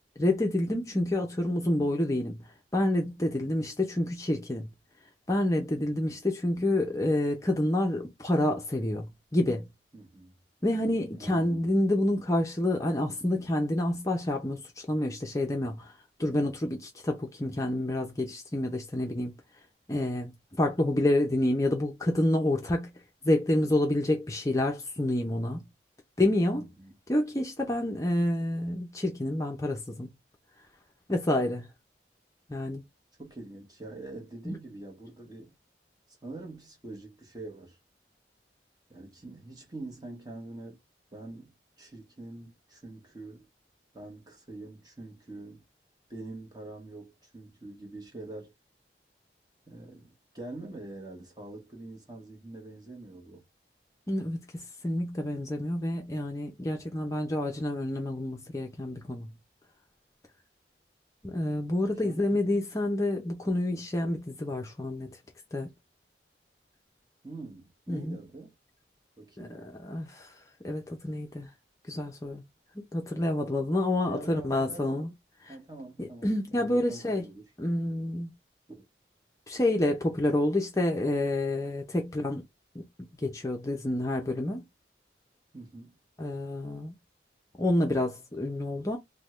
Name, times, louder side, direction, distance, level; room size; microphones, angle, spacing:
voice 1, 0.2-4.7 5.3-9.7 10.6-15.9 16.2-19.3 19.9-22.9 23.2-25.6 26.2-26.7 27.1-30.1 31.1-31.7 32.5-32.8 34.4-34.6 54.1-59.3 61.2-65.1 65.5-65.7 67.9-68.2 69.4-70.3 70.6-71.5 71.9-72.4 72.9-75.1 75.4-75.5 76.0-77.3 77.6-78.3 79.5-82.4 82.7-84.7 86.2-86.9 87.6-89.0, left 1 dB, 20° left, 0.5 m, -28 dB
voice 2, 3.3-3.6 5.7-6.1 9.9-10.3 10.7-11.6 26.6-26.9 33.2-35.5 36.1-37.8 38.9-40.8 41.1-43.5 43.9-45.6 46.1-48.5 49.7-53.5 62.0-62.2 67.2-68.5 69.2-69.8 74.1-75.1 75.5-77.5 77.8-77.9 78.7-78.8 85.5-86.0, right 2 dB, 25° right, 1.0 m, -45 dB
3.5 x 2.1 x 3.0 m
head